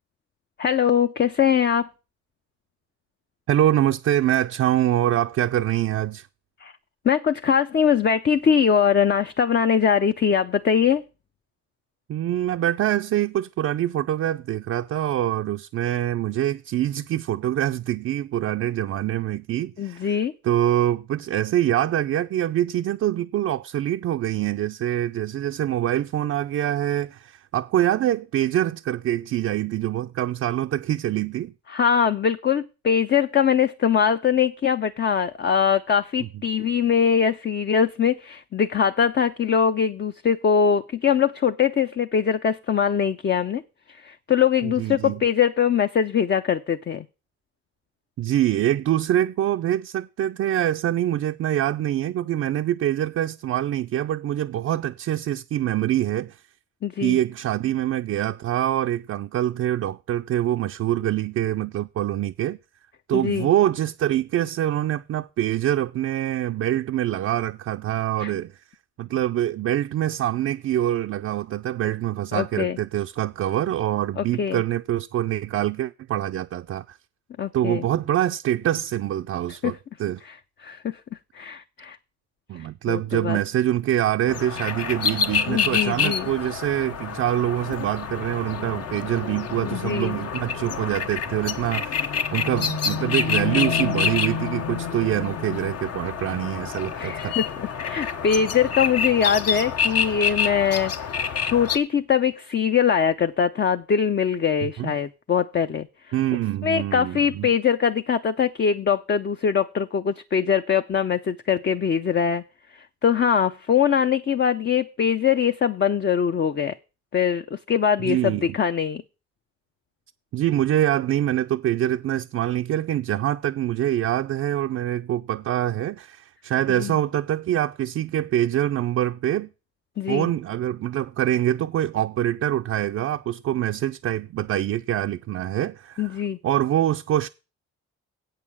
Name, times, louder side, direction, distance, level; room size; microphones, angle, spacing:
voice 1, 0.6-1.9 6.6-6.7 7.0-11.0 19.8-20.3 31.7-43.6 43.9-47.1 56.8-57.2 63.1-63.5 68.2-68.3 72.3-72.8 74.2-74.6 77.4-77.9 79.6-79.7 80.3-80.4 80.6-81.0 81.3-82.0 82.6-83.4 85.5-86.3 89.6-90.2 96.9-105.9 106.6-112.4 112.7-116.7 117.1-119.0 126.8-126.9 130.0-130.3 136.0-136.4, left 7 dB, 35° left, 0.6 m, -22 dB
voice 2, 3.5-6.3 12.1-20.2 20.4-31.5 36.2-36.3 44.6-45.2 48.2-56.4 57.0-62.6 63.1-68.6 69.0-77.0 77.5-80.2 82.5-97.4 104.8-104.9 106.1-107.5 118.0-118.4 120.3-129.5 130.1-137.3, right 12 dB, 55° right, 0.5 m, -25 dB
sound 1, 84.3-101.8, left 6 dB, 55° left, 1.0 m, -27 dB
8.2 x 6.5 x 7.1 m
cardioid pair, 90°, 30 cm